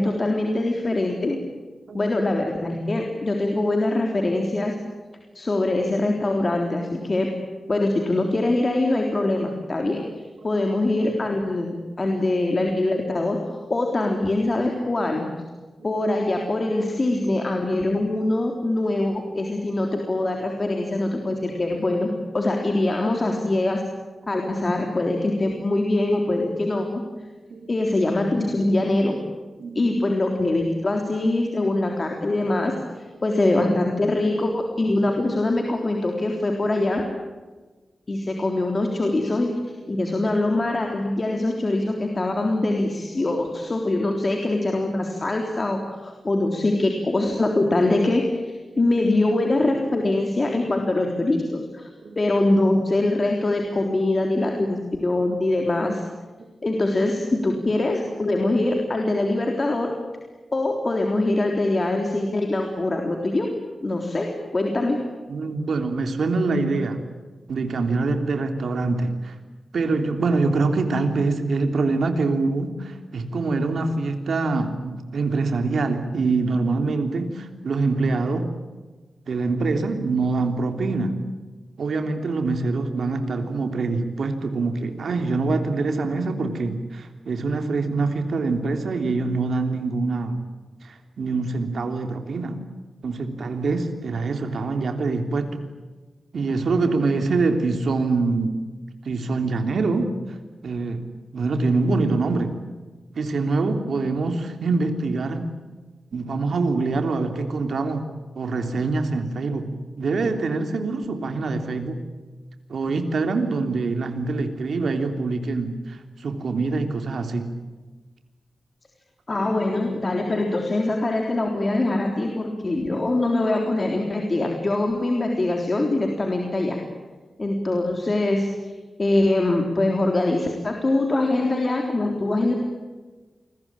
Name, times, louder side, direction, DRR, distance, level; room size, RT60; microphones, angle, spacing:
voice 1, 0.0-1.4 1.9-4.8 5.4-7.3 7.7-10.0 10.4-11.7 12.0-15.3 15.8-23.8 24.3-27.0 27.7-29.2 29.8-37.1 38.1-39.5 39.9-51.9 52.2-56.0 56.6-59.9 60.5-63.5 63.8-64.3 64.5-65.0 98.4-98.5 119.3-126.8 127.4-128.5 129.0-132.5, left 2 dB, 30° left, 2 dB, 3.6 m, -23 dB
voice 2, 17.2-17.8 19.7-19.8 27.5-27.7 29.6-30.0 32.4-32.5 39.8-39.9 44.1-44.2 48.7-48.9 49.9-50.0 52.0-52.1 65.3-67.0 67.5-69.3 69.7-78.5 79.3-81.2 81.8-90.4 90.8-92.6 93.0-95.6 96.3-98.5 99.0-100.4 100.6-102.5 103.1-105.5 106.1-108.1 108.3-112.0 112.7-117.5, right 3 dB, 80° right, 6 dB, 3.4 m, -25 dB
28.5 x 22.0 x 8.9 m, 1.3 s
wide cardioid pair, 145°, 0 cm